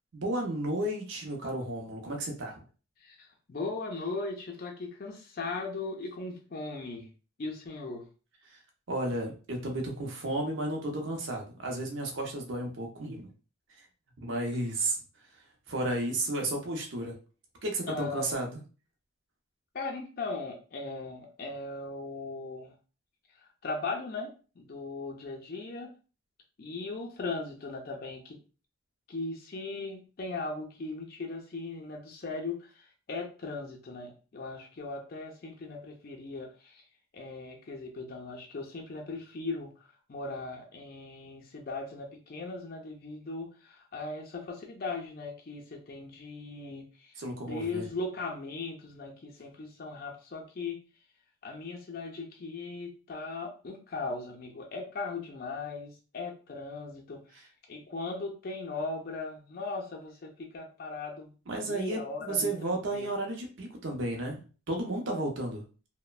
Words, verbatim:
Boa noite, meu caro Rômulo. Como é que você tá? Boa noite, eu tô aqui cansado e com fome. E o senhor? Olha, eu também tô com fome, mas não tô tão cansado. Às vezes minhas costas doem um pouco comigo. Mas, fora isso, é só postura. Por que que você tá tão Ah, cansado? cara, então, é, é o trabalho, né, do dia a dia e o trânsito, né, também, que, que se tem algo que me tira, assim, né, do sério, é trânsito, né? Eu acho que eu até sempre, né, preferia, é, quer dizer, perdão, eu acho que eu sempre, né, prefiro morar em cidades, né, pequenas, né, devido a essa facilidade, né, que você tem de Se locomover. deslocamentos, né, que sempre são rápidos. Só que a minha cidade aqui tá um caos, amigo. É carro demais, é trânsito. E quando tem obra, nossa, você fica parado Mas aí é- meia hora ali você volta em tranquilo. horário de pico também, né? Todo mundo tá voltando.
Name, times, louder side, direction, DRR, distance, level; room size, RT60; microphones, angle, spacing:
voice 1, 0.1-2.6 8.4-8.6 8.9-13.3 14.2-15.0 15.7-17.2 17.6-18.5 47.2-47.8 61.5-64.4 64.7-65.6, right 1 dB, 60° right, 2 dB, 0.6 m, -33 dB
voice 2, 3.0-7.1 7.4-8.1 17.9-18.3 19.7-22.7 23.6-24.3 24.6-25.9 26.6-28.4 29.1-36.8 37.1-47.2 47.5-50.8 51.4-57.2 57.7-61.3 61.6-63.1, left 3 dB, 45° left, 0 dB, 0.4 m, -38 dB
3.0 x 2.1 x 2.3 m, 0.36 s
head